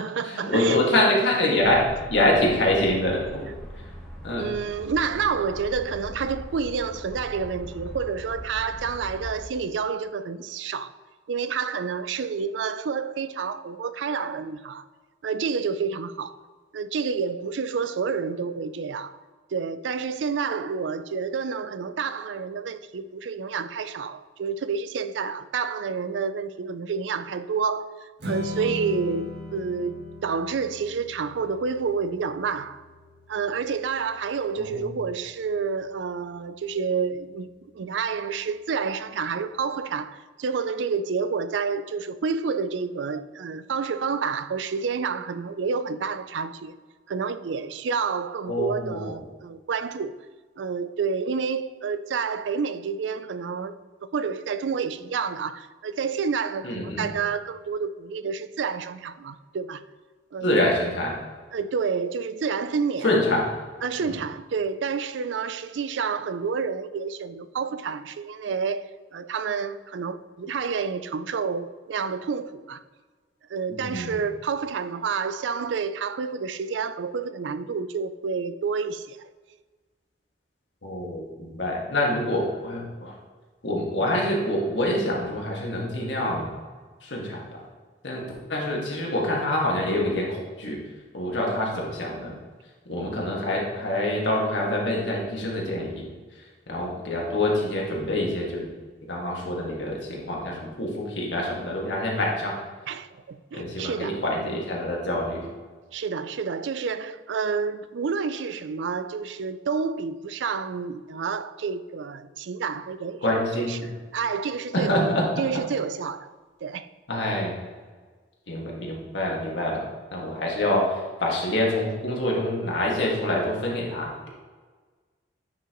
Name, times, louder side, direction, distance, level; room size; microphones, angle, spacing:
voice 1, 0.0-0.9 4.4-10.9 11.3-14.8 15.2-16.4 16.7-19.2 19.5-30.0 30.2-32.8 33.3-46.7 47.1-50.1 50.6-53.7 54.0-59.8 60.3-60.6 61.5-63.1 63.8-72.8 73.5-79.2 102.9-104.2 105.9-116.3 116.6-116.9, right 5 dB, 85° right, 0.4 m, -29 dB
voice 2, 0.5-1.8 2.1-3.5 4.2-4.5 48.5-49.0 56.6-57.1 60.4-61.2 63.0-63.5 64.0-64.1 73.7-74.2 80.8-83.1 83.6-86.5 87.0-87.6 88.0-88.2 88.5-90.8 91.1-92.3 92.9-96.1 96.7-98.6 99.1-102.5 103.5-105.4 113.2-113.9 114.7-115.2 117.1-117.5 118.5-119.8 120.1-124.1, left 1 dB, 85° left, 1.9 m, -25 dB
sound 1, 1.6-9.4, equal, 5° left, 1.2 m, -41 dB
Strum, 28.2-34.5, left 1 dB, 70° right, 1.5 m, -38 dB
9.3 x 5.8 x 3.0 m
head